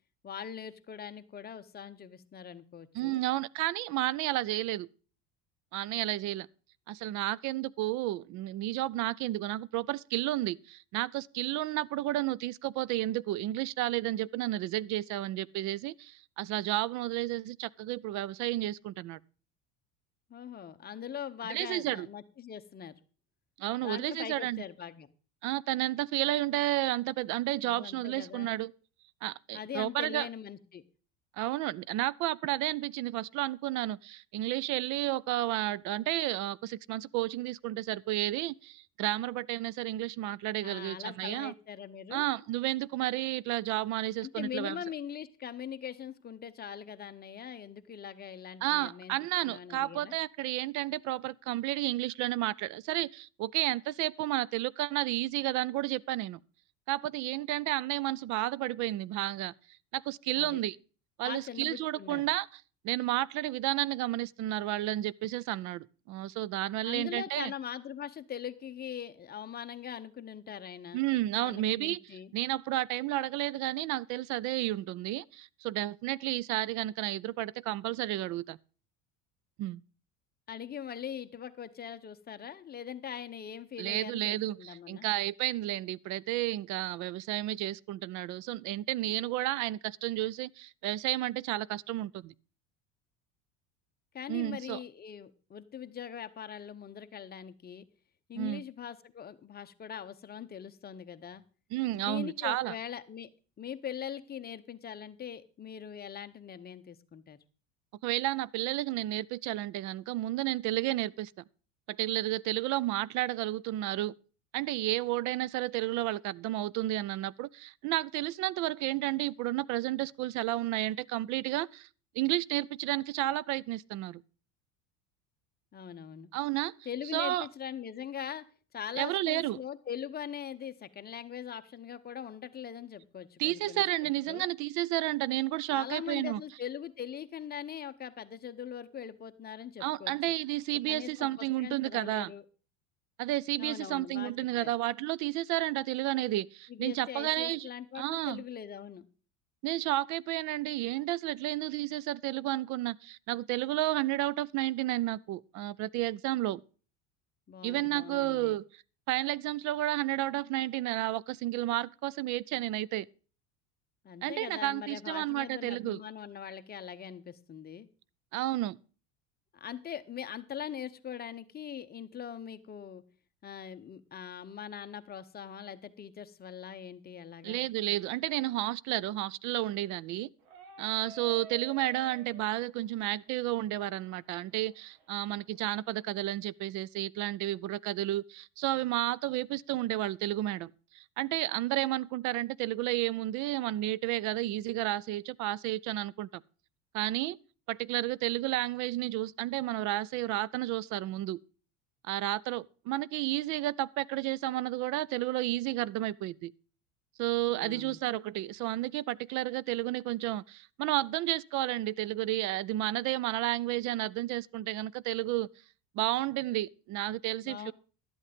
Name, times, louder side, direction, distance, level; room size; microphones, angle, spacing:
voice 1, 0.2-3.2 20.3-22.9 23.8-25.1 27.6-28.5 29.5-30.8 40.6-42.2 44.2-49.2 49.4-50.1 60.3-60.6 61.2-62.3 66.8-71.0 71.4-72.3 80.5-85.1 94.1-97.9 98.3-101.4 101.9-103.3 103.6-107.4 125.7-126.3 126.8-128.4 128.7-134.4 135.7-140.1 140.9-142.4 143.6-144.3 144.6-144.7 146.7-149.1 157.5-158.6 164.0-167.9 169.6-173.0 173.4-177.6 207.5-208.0 217.4-217.7, left 9 dB, 25° left, 0.8 m, -42 dB
voice 2, 2.9-4.9 5.7-6.5 6.9-19.2 21.4-22.1 23.6-24.6 25.4-28.7 29.2-30.3 31.4-41.5 42.1-44.8 48.6-56.4 56.9-59.5 59.9-60.8 61.2-62.5 62.8-67.5 70.9-72.0 72.3-78.6 79.6-79.8 83.8-92.3 94.3-94.8 98.3-98.6 101.7-102.7 108.0-111.3 111.9-114.1 114.5-121.9 122.2-124.2 126.3-126.8 127.1-127.5 129.0-129.6 133.4-136.4 139.8-142.3 143.2-147.7 147.9-148.4 149.6-156.6 157.6-158.6 159.1-163.1 164.2-166.0 168.3-168.8 177.4-180.3 180.8-196.4 196.9-197.4 197.7-201.4 202.1-206.5 207.2-215.5 216.0-217.7, right 16 dB, 50° right, 0.4 m, -32 dB
sound 1, 180.4-186.0, right 5 dB, 75° right, 2.3 m, -54 dB
12.0 x 8.2 x 5.1 m
supercardioid pair, 115°, 39 cm